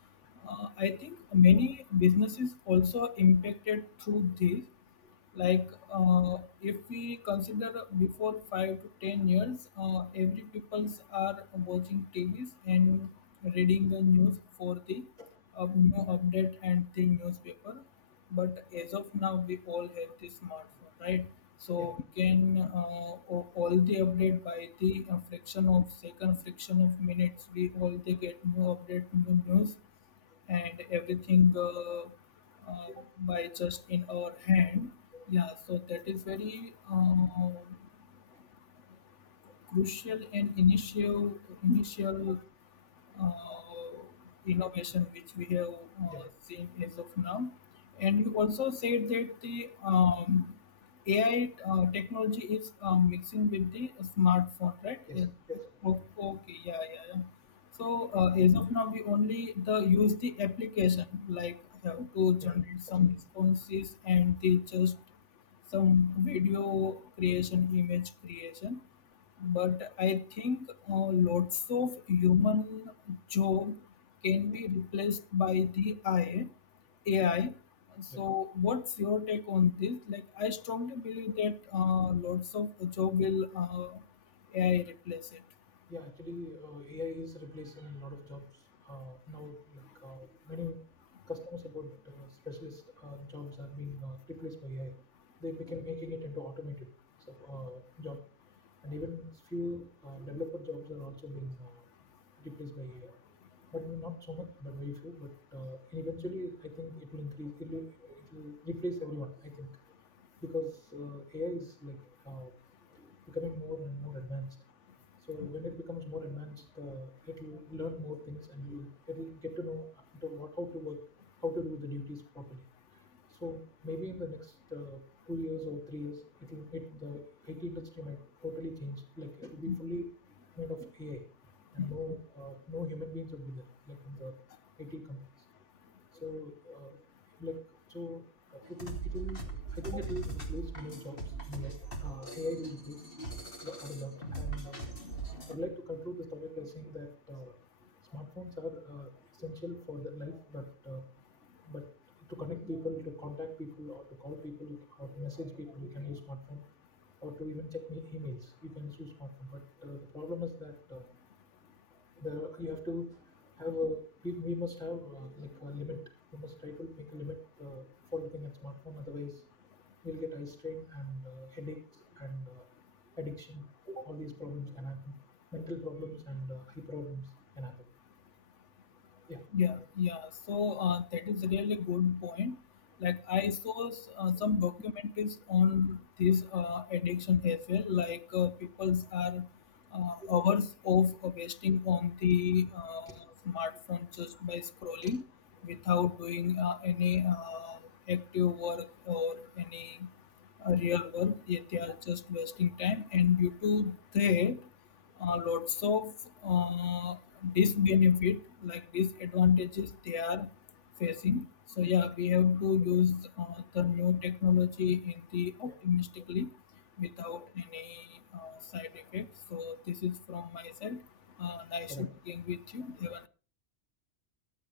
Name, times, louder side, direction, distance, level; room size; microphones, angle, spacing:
voice 1, 0.4-4.6 5.3-13.1 13.4-15.1 15.5-17.8 18.3-20.7 21.0-21.3 21.7-29.8 30.5-32.1 32.6-34.9 35.3-37.8 39.7-42.4 43.1-44.1 44.4-47.5 48.0-50.6 51.1-55.3 55.8-57.3 57.8-61.6 61.8-65.0 65.7-68.8 69.4-73.8 74.2-76.5 77.1-77.6 78.0-84.0 84.5-85.4 129.7-129.8 131.8-131.9 179.5-182.6 183.0-189.5 189.9-195.2 195.6-197.8 198.1-200.1 200.6-204.6 205.2-206.1 206.4-210.5 211.0-211.5 211.8-216.5 217.0-221.0 221.4-223.3, left 7 dB, 80° left, 1.1 m, -30 dB
voice 2, 55.1-55.7 62.4-62.5 62.9-63.1 78.1-78.2 85.9-88.5 88.8-90.8 91.3-94.9 95.4-96.9 97.3-98.2 98.8-101.8 102.4-103.2 103.7-109.7 110.4-112.0 112.2-112.5 112.9-114.5 115.3-121.0 121.4-122.6 123.3-125.0 125.3-130.0 130.6-131.2 131.7-134.3 134.8-135.2 136.1-137.0 137.4-137.6 137.9-138.2 138.5-143.0 143.6-144.8 145.5-147.5 148.1-149.1 149.4-151.0 151.7-151.8 152.3-156.6 157.2-161.1 162.2-163.2 163.6-166.0 166.3-167.9 168.1-169.4 170.0-172.6 173.1-175.1 175.5-177.3 177.6-177.8 179.3-179.4 190.2-190.3 193.1-193.2 195.0-195.1 215.6-215.8 221.9-222.1 222.8-222.9, left 2 dB, 5° left, 2.7 m, -41 dB
sound 1, 138.6-145.5, right 3 dB, 50° left, 2.9 m, -40 dB
24.5 x 8.2 x 3.5 m
omnidirectional pair, 1.2 m